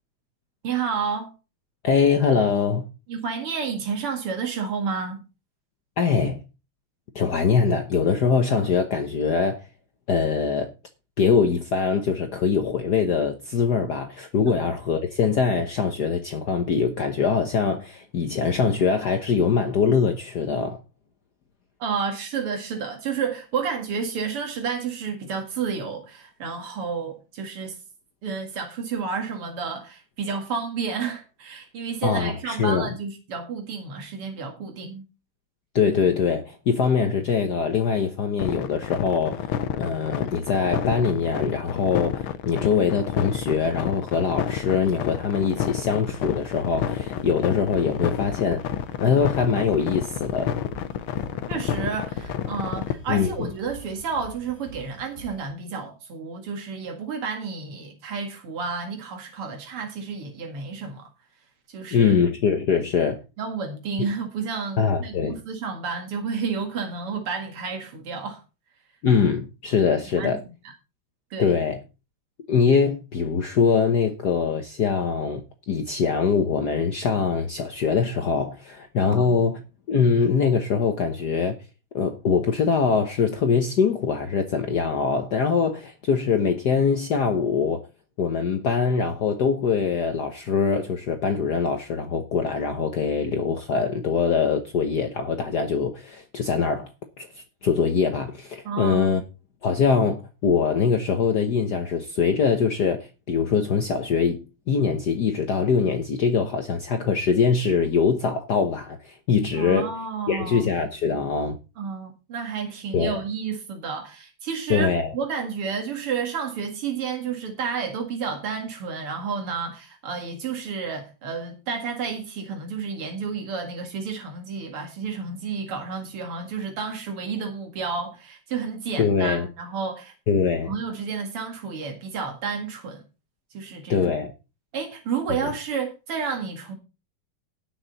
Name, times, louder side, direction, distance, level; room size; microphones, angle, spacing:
voice 1, 0.6-1.3 3.1-5.2 14.5-14.6 21.8-27.8 28.2-35.0 51.5-61.1 61.7-62.1 63.4-68.4 69.9-70.4 71.3-71.6 79.1-79.5 98.6-99.2 109.6-110.7 111.8-130.1 130.7-133.0 133.5-134.0 134.7-136.7, right 5 dB, 85° right, 2.9 m, -31 dB
voice 2, 1.8-2.9 6.0-6.4 7.1-9.6 10.1-10.7 11.2-20.8 32.0-32.9 35.7-39.5 39.8-48.6 49.0-50.6 53.1-53.5 61.9-63.2 64.8-65.4 69.0-70.4 71.4-71.8 72.5-79.6 79.9-81.6 81.9-87.8 88.2-96.9 97.2-99.2 99.6-109.9 110.3-111.6 112.9-113.2 114.7-115.1 129.0-129.5 130.3-130.7 133.9-134.3 135.4-135.5, left 6 dB, 55° left, 1.5 m, -23 dB
sound 1, 38.4-52.9, left 10 dB, 75° left, 1.6 m, -29 dB
sound 2, 46.2-55.5, left 1 dB, 25° left, 5.5 m, -45 dB
18.0 x 6.3 x 4.1 m
omnidirectional pair, 2.4 m